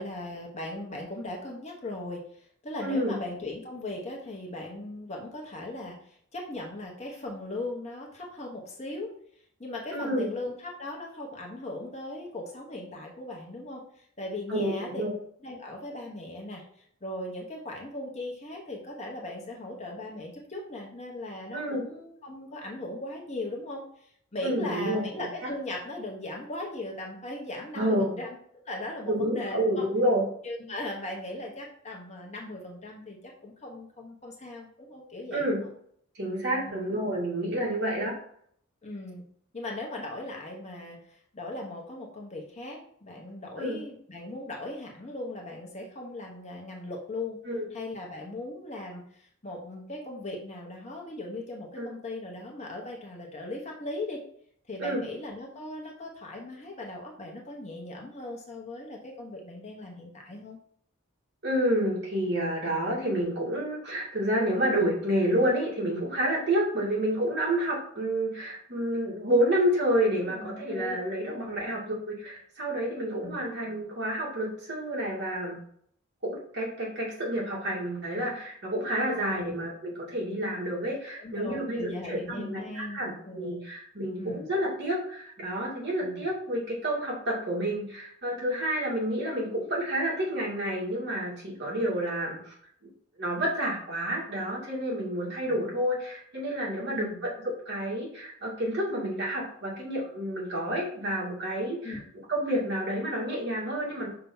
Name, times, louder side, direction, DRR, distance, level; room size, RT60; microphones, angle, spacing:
voice 1, 0.0-9.1 9.6-15.0 15.4-16.6 17.0-23.8 24.3-28.3 28.6-29.9 30.4-35.7 36.5-36.7 38.8-39.2 39.5-47.4 47.7-54.2 54.7-60.6 70.2-71.0 71.4-71.8 73.2-73.4 79.3-79.6 81.2-83.6 84.2-84.4 86.0-86.3 96.9-97.2 101.8-102.0, left 1 dB, 30° left, 0 dB, 1.0 m, -38 dB
voice 2, 2.8-3.2 9.9-10.3 14.5-15.1 21.5-21.8 24.4-25.1 25.4-25.5 27.8-28.1 29.1-30.3 35.3-35.6 36.1-38.2 43.6-43.8 47.5-47.7 51.8-51.9 54.8-55.0 61.4-75.6 76.2-92.5 93.2-102.0 102.3-104.1, right 1 dB, 55° right, -5 dB, 2.4 m, -29 dB
5.8 x 2.9 x 5.5 m, 0.64 s
head